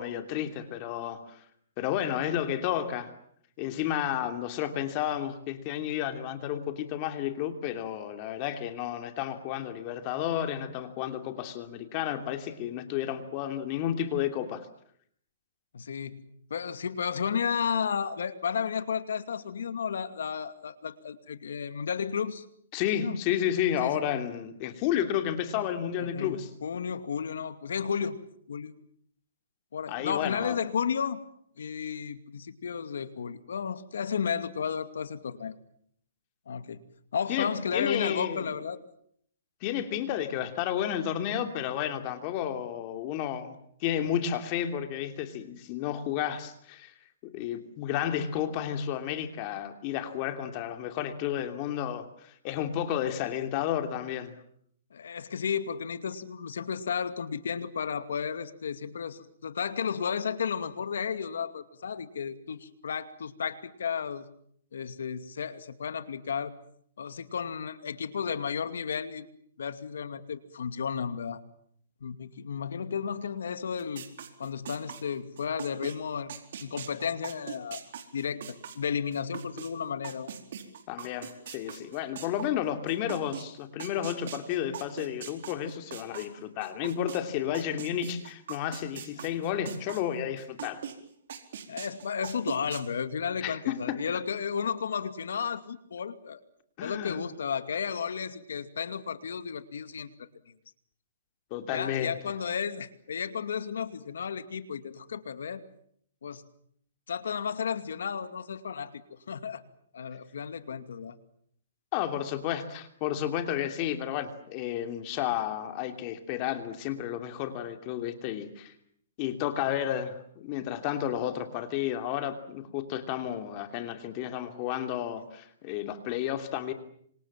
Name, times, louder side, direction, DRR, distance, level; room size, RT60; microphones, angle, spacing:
voice 1, 0.0-1.4 1.8-3.1 3.6-14.7 22.7-26.5 29.9-30.6 37.3-38.5 39.6-46.9 47.2-54.4 80.9-90.8 93.4-94.0 96.8-97.2 101.5-102.2 111.9-118.7 119.2-126.7, left 10 dB, 30° left, 8 dB, 2.8 m, -32 dB
voice 2, 15.7-16.2 16.5-22.4 22.9-23.2 23.8-23.9 26.0-28.2 28.5-28.7 29.7-31.2 31.6-35.5 36.5-36.8 37.1-38.8 54.9-64.3 64.7-66.5 67.0-69.3 69.6-71.4 72.0-74.1 74.4-76.3 76.6-77.8 78.1-80.3 89.7-89.8 91.7-96.4 96.8-100.5 101.7-105.6 106.2-106.4 107.1-109.6 109.9-111.2, left 7 dB, 80° left, 11 dB, 2.5 m, -33 dB
sound 1, 73.8-79.7 80.0-87.2 87.5-90.9 91.3-92.8, right 8 dB, 60° right, 4.2 m, -41 dB
27.5 x 26.5 x 7.5 m, 0.67 s
hypercardioid pair, 165°, 0 cm